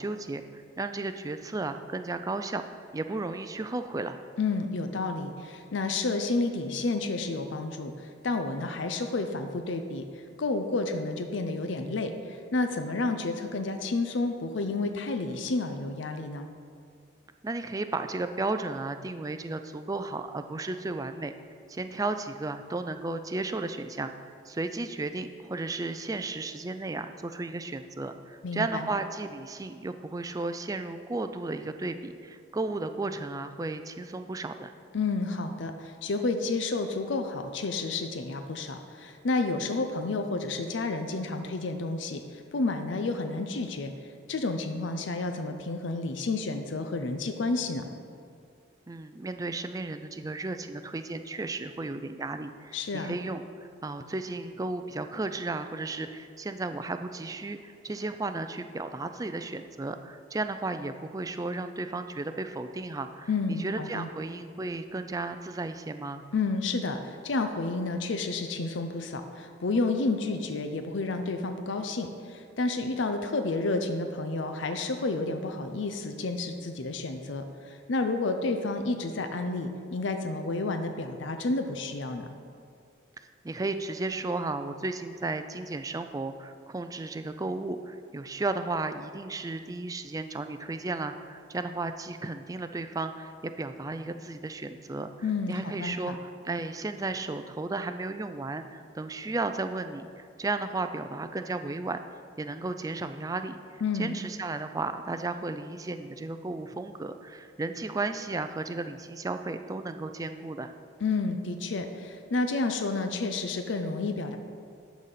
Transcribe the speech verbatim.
纠结，让这个决策啊更加高效，也不容易去后悔了。嗯，有道理。那设心理底线确实有帮助，但我呢还是会反复对比，购物过程呢就变得有点累。那怎么让决策更加轻松，不会因为太理性而有压力呢？那你可以把这个标准啊定为这个足够好，而不是最完美。先挑几个啊都能够接受的选项，随机决定，或者是限时时间内啊做出一个选择。这样的明白。话既理性又不会说陷入过度的一个对比，购物的过程啊会轻松不少的。嗯，好的，学会接受足够好，确实是减压不少。那有时候朋友或者是家人经常推荐东西，不买呢又很难拒绝，这种情况下要怎么平衡理性选择和人际关系呢？嗯，面对身边人的这个热情的推荐，确实会有一点压力。是啊。你可以用啊、我最近购物比较克制啊，或者是现在我还不急需这些话呢，去表达自己的选择。这样的话也不会说让对方觉得被否定哈。你嗯，觉得这样好的。回应会更加自在一些吗？嗯，是的，这样回应呢确实是轻松不少，不用硬拒绝，也不会让对方不高兴。但是遇到了特别热情的朋友，还是会有点不好意思坚持自己的选择。那如果对方一直在安利，应该怎么委婉的表达真的不需要呢？你可以直接说哈，我最近在精简生活，控制这个购物，有需要的话一定是第一时间找你推荐啦。这样的话既肯定了对方，也表达了一个自己的选择。嗯，你还好可以说，办法。哎，现在手头的还没有用完，等需要再问你。这样的话表达更加委婉，也能够减少压力。坚持嗯。下来的话，大家会理解你的这个购物风格，人际关系啊和这个理性消费都能够兼顾的。嗯，的确，那这样说呢，确实是更容易表达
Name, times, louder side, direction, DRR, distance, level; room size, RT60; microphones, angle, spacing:
voice 1, 0.0-4.2 17.4-21.3 21.7-34.7 48.9-66.2 83.4-95.1 95.5-102.0 102.4-110.7, right 2 dB, 20° right, 9 dB, 0.3 m, -34 dB
voice 2, 4.4-10.0 10.4-16.5 28.4-28.9 34.9-43.9 44.3-47.9 52.7-53.2 63.3-64.1 66.3-82.4 95.2-96.2 103.8-104.2 111.0-114.4, left 3 dB, 70° left, 7 dB, 0.6 m, -30 dB
11.0 x 4.1 x 6.6 m, 2.3 s
head